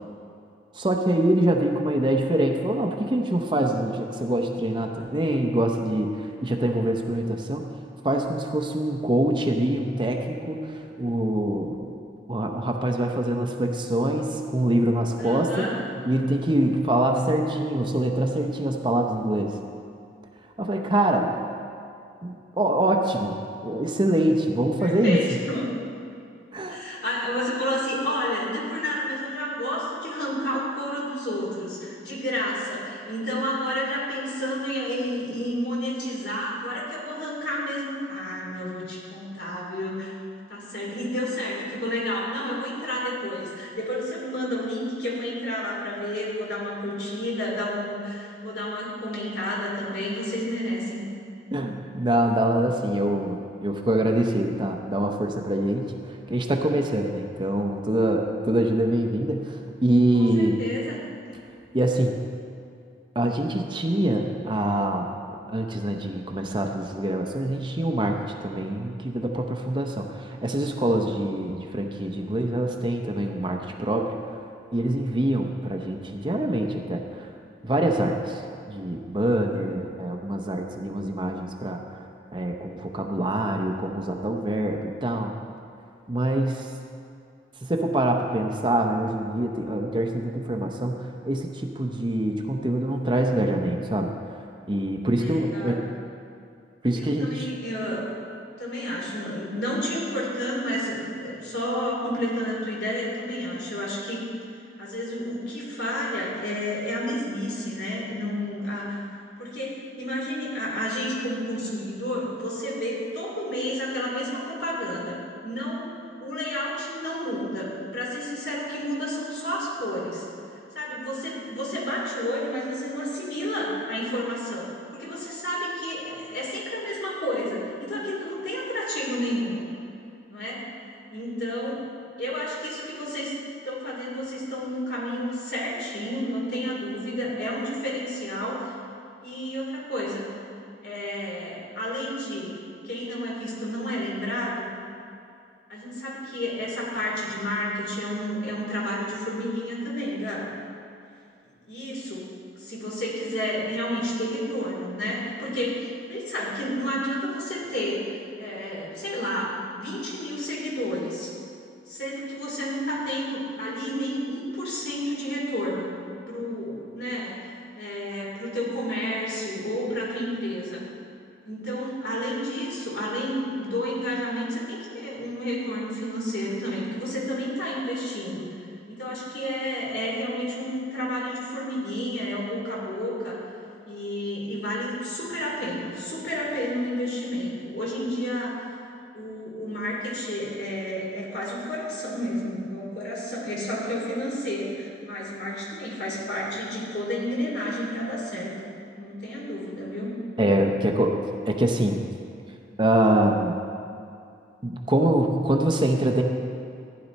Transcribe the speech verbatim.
Só que aí ele já veio com uma ideia diferente. Falou, não, por que, que a gente não faz, né? Já que você gosta de treinar também, gosta de e já está envolvido em suplementação, faz como se fosse um coach ali, um técnico, o, o, o rapaz vai fazendo as flexões com um livro nas costas e ele tem que falar certinho, soletrar certinho as palavras em inglês. Eu falei, cara, ó, ótimo, excelente, vamos fazer isso. Ah, você falou assim: olha, não é por nada, mas eu já gosto de arrancar o couro dos outros, de graça. Então agora já pensando em, em- em monetizar, agora que eu vou arrancar mesmo. Ah, mas eu vou te contar, viu? Tá certo. E deu certo, ficou legal. Não, eu vou entrar depois. Depois você me manda o link que eu vou entrar lá para ver, vou dar uma curtida, dar um, vou dar uma comentada também. Vocês merecem. Dá, dá nada assim, eu, eu fico agradecido, tá? Dá uma força pra gente, que a gente tá começando, né? Então toda, toda ajuda é bem-vinda. Com E, certeza. e assim, a gente tinha, a, antes, né, de começar essas gravações, a gente tinha o marketing também, que veio da própria fundação. Essas escolas de, de franquia de inglês, elas têm também um marketing próprio, e eles enviam pra gente, diariamente até, várias artes, de banner, é, algumas artes ali, umas imagens para com vocabulário, como usar tal verbo e tal. Mas se você for parar para pensar, né, hoje em dia tem, a internet tem tanta informação, esse tipo de, de conteúdo não traz engajamento, sabe? E por isso que eu, É, eu- por isso que a eu também, gente. eu também acho. Não, não te cortando, mas eh, só completando a tua ideia, eu também acho. Eu acho que às vezes o, o que falha é, é a mesmice, né? Não, a, porque imagine a, a gente como consumidor, você vê todo mês aquela mesma propaganda. Não, o layout não muda. Para ser sincero, o que muda são só as cores. Sabe, você, você bate o olho, mas você não assimila a informação, porque você sabe que é é sempre a mesma coisa. Então aquilo não tem atrativo nenhum, não é? Então, eu acho que isso que vocês estão fazendo, vocês estão no caminho certinho, não tenha dúvida, é um diferencial. E outra coisa, é, além de quem não é visto não é lembrado, a gente sabe que essa parte de marketing é um, é um trabalho de formiguinha também, Gabi. Isso, se você quiser realmente ter retorno, né? Porque a gente sabe que não adianta você ter, eh, sei lá, vinte mil seguidores, sendo que você não está tendo ali nem um por cento de retorno para o, né, para o teu comércio ou para a tua empresa. Então, além disso, além do engajamento, você tem que ter um retorno financeiro também, porque você também está investindo. Então, acho que é, é realmente um trabalho de formiguinha, é o boca a boca, e, e vale super a pena, super a pena o investimento. Hoje em dia, o, o marketing é, é quase um coração mesmo, é o coração. Eles falam que é o financeiro, mas o marketing também faz parte de toda a engrenagem para dar certo. Não tenha dúvida, viu? É que, é, co- é que assim, ah, como, quando você entra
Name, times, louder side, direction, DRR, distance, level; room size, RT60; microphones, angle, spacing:
voice 1, 0.7-7.6 8.0-12.0 12.3-15.7 16.0-19.6 20.6-21.4 22.2-25.2 26.5-26.8 51.5-60.6 61.7-62.2 63.2-65.2 65.5-74.1 74.7-77.3 77.6-78.4 78.7-82.0 82.3-85.3 86.1-86.7 87.6-94.1 94.7-95.8 96.8-97.5 200.4-202.0 202.8-203.6 204.6-206.2, right 1 dB, 25° right, 3 dB, 0.7 m, -25 dB
voice 2, 15.2-15.8 24.8-25.7 26.7-40.2 40.5-51.1 60.1-61.4 95.2-95.9 96.9-98.1 98.6-104.3 104.8-109.0 109.4-115.9 116.2-120.3 120.7-129.6 130.3-130.7 131.1-131.8 132.2-133.3 133.6-138.7 139.2-140.3 140.8-142.5 142.8-144.7 145.7-150.5 151.7-152.2 152.6-161.3 161.9-165.9 166.3-167.5 167.8-170.8 171.4-178.6 178.9-183.4 183.8-188.6 189.1-200.1, equal, 70° left, -4 dB, 3.4 m, -30 dB
15.0 x 10.0 x 4.1 m, 2.5 s
head